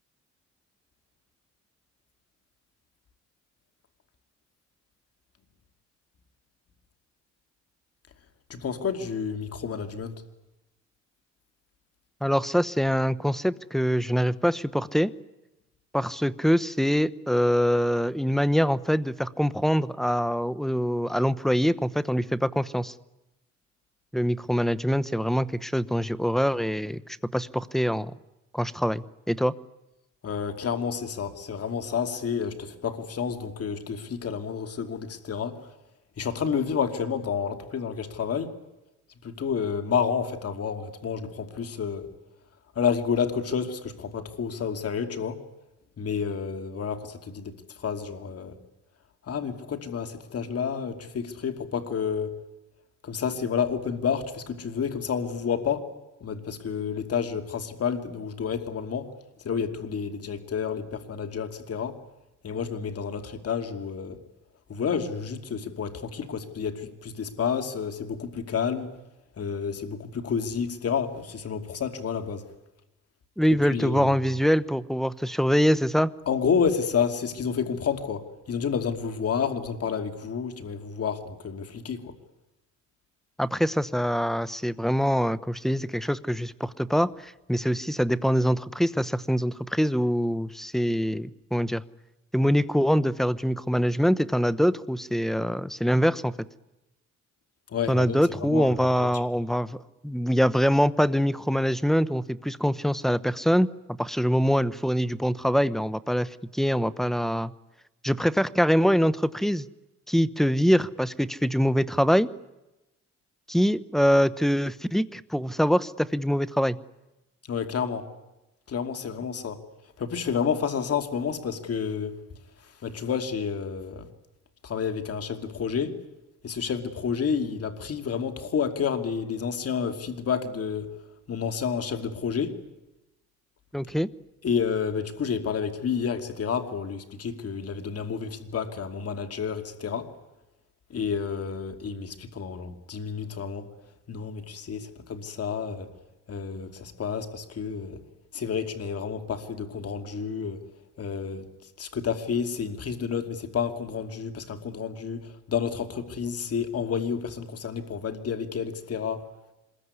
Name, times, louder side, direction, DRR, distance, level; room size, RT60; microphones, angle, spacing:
voice 1, 8.5-10.1 30.2-35.6 36.2-38.5 39.2-42.1 42.8-45.4 46.0-48.5 49.3-52.3 53.0-55.9 56.2-59.1 59.4-62.0 62.4-64.2 64.7-69.0 69.4-72.4 73.6-74.1 76.3-82.1 97.7-99.1 117.5-118.1 118.7-119.6 120.0-122.2 122.8-124.1 124.6-126.0 126.4-130.9 131.3-132.6 134.4-140.1 140.9-143.7 144.1-145.9 146.3-148.0 148.3-150.6 151.0-151.4 151.8-159.2, left 6 dB, 50° left, 7 dB, 2.7 m, -30 dB
voice 2, 12.2-15.1 15.9-22.9 24.1-28.1 28.5-29.5 73.4-76.1 83.4-91.8 92.3-96.3 97.9-99.8 100.0-107.5 108.0-109.7 110.1-112.3 113.5-116.8 133.7-134.1, equal, ahead, 15 dB, 0.9 m, -24 dB
26.5 x 21.5 x 9.7 m, 0.99 s
cardioid pair, 90°, 30 cm